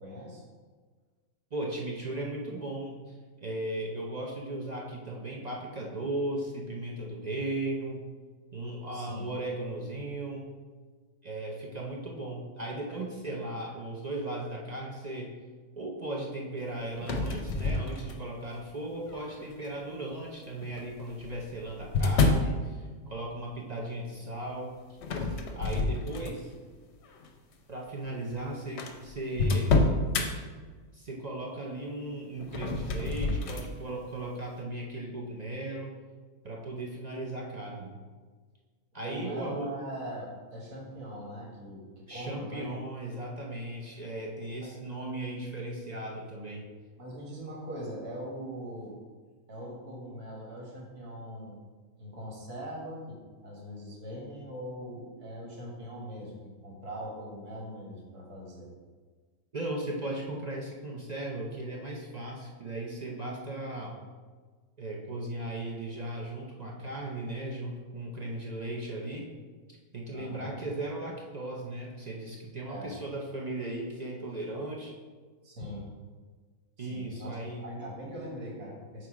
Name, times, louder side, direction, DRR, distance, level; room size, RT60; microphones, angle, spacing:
voice 1, 0.0-0.4 8.9-9.3 39.0-42.8 44.6-44.7 47.0-49.0 49.5-51.6 52.0-58.7 70.1-70.5 72.7-72.9 75.4-75.9 76.8-79.1, equal, 80° right, -3 dB, 2.0 m, -41 dB
voice 2, 1.5-3.0 3.4-8.1 8.5-10.5 11.2-15.3 15.8-24.7 25.6-26.5 27.7-29.8 30.9-35.9 36.4-37.9 38.9-39.8 42.1-46.7 59.5-64.0 64.8-69.3 69.9-74.9 76.8-77.7, right 1 dB, 60° right, -2 dB, 0.4 m, -37 dB
sound 1, 17.0-18.4 19.1-19.5 20.6-22.6 25.0-26.6 27.1-27.3 28.1-28.2 28.3-28.4 28.8-30.3 32.4-33.7, left 3 dB, 60° left, 0.8 m, -28 dB
7.5 x 2.7 x 4.8 m, 1.5 s
omnidirectional pair, 1.6 m